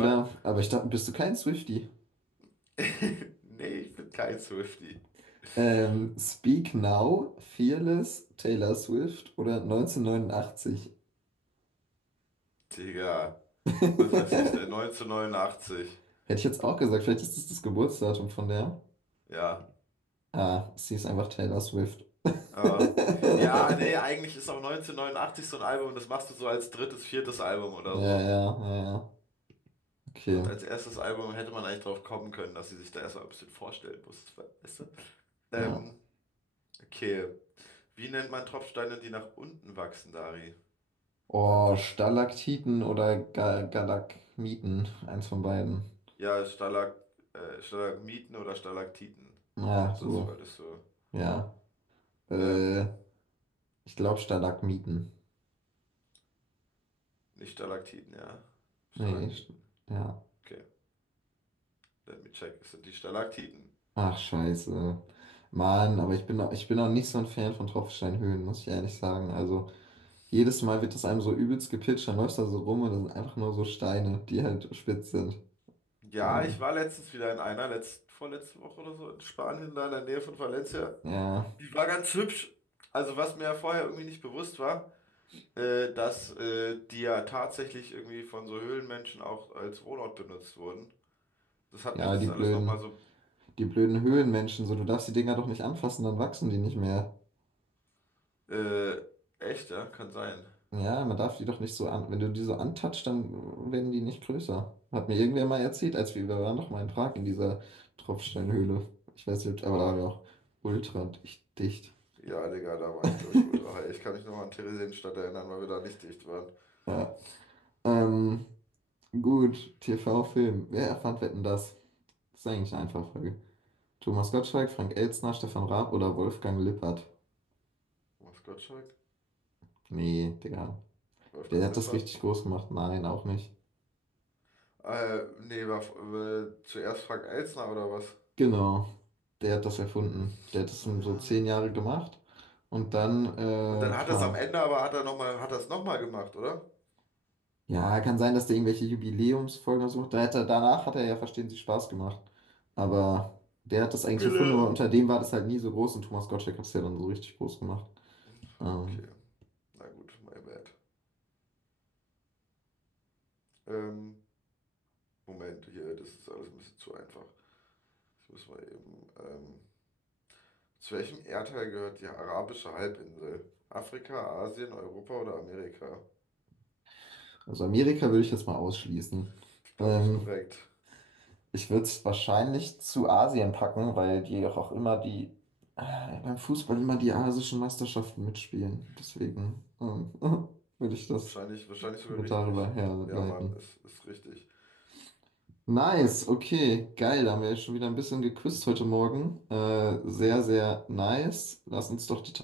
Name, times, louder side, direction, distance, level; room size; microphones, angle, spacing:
voice 1, 0.0-1.9 5.6-10.9 13.7-14.6 16.3-18.8 20.3-21.9 22.2-23.9 27.9-29.1 30.1-30.5 35.6-35.8 41.3-45.9 49.6-50.3 51.1-51.5 52.3-52.9 54.0-55.0 59.0-59.4 59.9-60.1 64.0-70.0 70.3-75.4 76.2-76.5 81.0-81.5 85.3-85.4 92.0-92.7 93.6-97.1 100.7-108.9 109.3-110.1 110.6-111.8 113.0-113.7 116.9-117.1 117.8-118.5 119.1-121.7 122.4-123.4 124.1-127.0 129.9-130.8 131.5-133.5 138.4-138.9 139.4-142.1 142.4-144.3 147.7-152.2 152.8-153.3 153.7-157.8 158.6-159.0 176.9-179.3 179.8-180.3 180.9-181.0 181.5-185.3 185.8-190.5 190.8-191.3 192.1-193.5 194.9-195.1 195.7-202.4, right 2 dB, 30° right, 0.4 m, -29 dB
voice 2, 2.8-4.9 5.4-5.8 12.7-13.3 14.0-16.0 19.3-19.6 22.6-22.9 23.4-28.2 30.3-34.3 34.6-35.1 35.5-35.9 36.9-37.3 37.6-40.5 41.7-41.8 46.2-46.9 47.3-49.3 50.0-50.8 52.4-52.8 57.4-58.4 58.9-59.4 60.4-60.6 62.1-63.7 70.2-70.3 76.0-80.9 81.3-82.5 82.9-84.8 85.6-90.9 91.7-92.9 98.5-99.0 99.4-100.5 109.6-109.9 112.2-113.3 113.6-116.4 117.2-117.3 128.2-128.8 131.3-132.0 134.8-138.1 140.4-141.4 143.7-146.6 154.2-154.7 158.3-158.6 158.9-159.0 159.7-160.6 163.7-164.1 165.3-167.2 168.3-169.6 170.8-173.4 173.7-176.0 179.8-180.7 191.3-192.6 193.1-194.8 196.0-196.1, left 1 dB, 10° left, 0.7 m, -36 dB
3.9 x 2.9 x 3.6 m
head